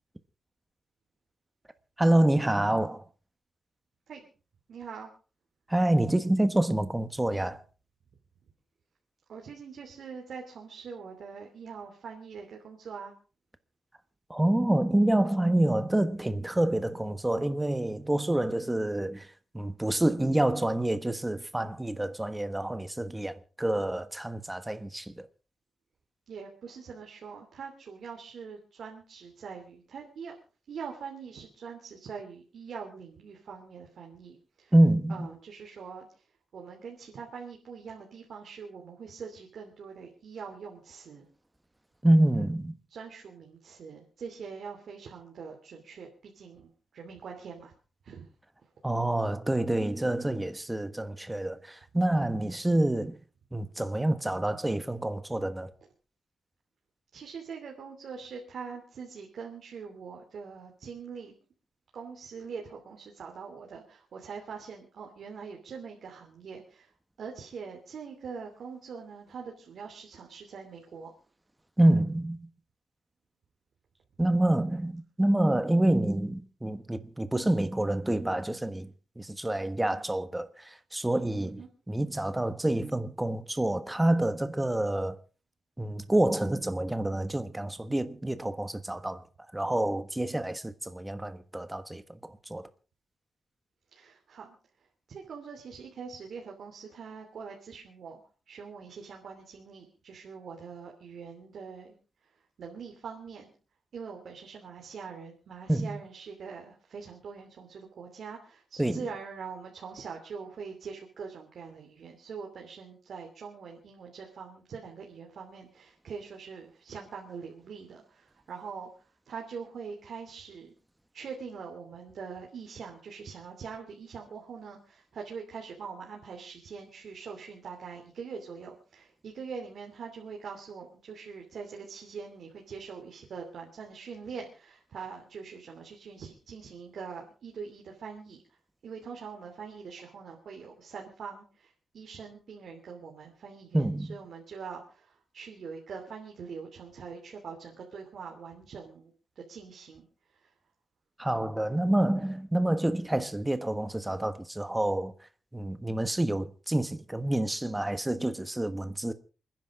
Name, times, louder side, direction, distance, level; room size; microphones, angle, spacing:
voice 1, 2.0-3.1 5.7-7.6 14.3-19.3 19.5-25.3 34.7-35.3 42.0-42.8 48.8-53.2 53.5-55.7 71.8-72.5 74.2-85.2 85.8-89.2 89.5-92.7 105.7-106.0 108.8-109.1 143.7-144.2 151.2-155.1 155.5-159.1, right 1 dB, 10° right, 1.3 m, -27 dB
voice 2, 4.7-5.1 9.3-13.1 26.3-30.4 30.7-34.7 35.1-36.1 36.5-41.2 42.9-47.7 48.0-48.3 57.1-61.4 61.9-66.9 67.2-71.1 79.9-80.1 81.4-81.7 93.9-94.5 95.1-98.2 98.5-102.0 102.6-103.5 103.9-120.7 121.1-138.4 138.8-150.1 150.4-150.5, right 5 dB, 70° right, 2.9 m, -43 dB
28.5 x 10.5 x 3.7 m
cardioid pair, 110°, 0 cm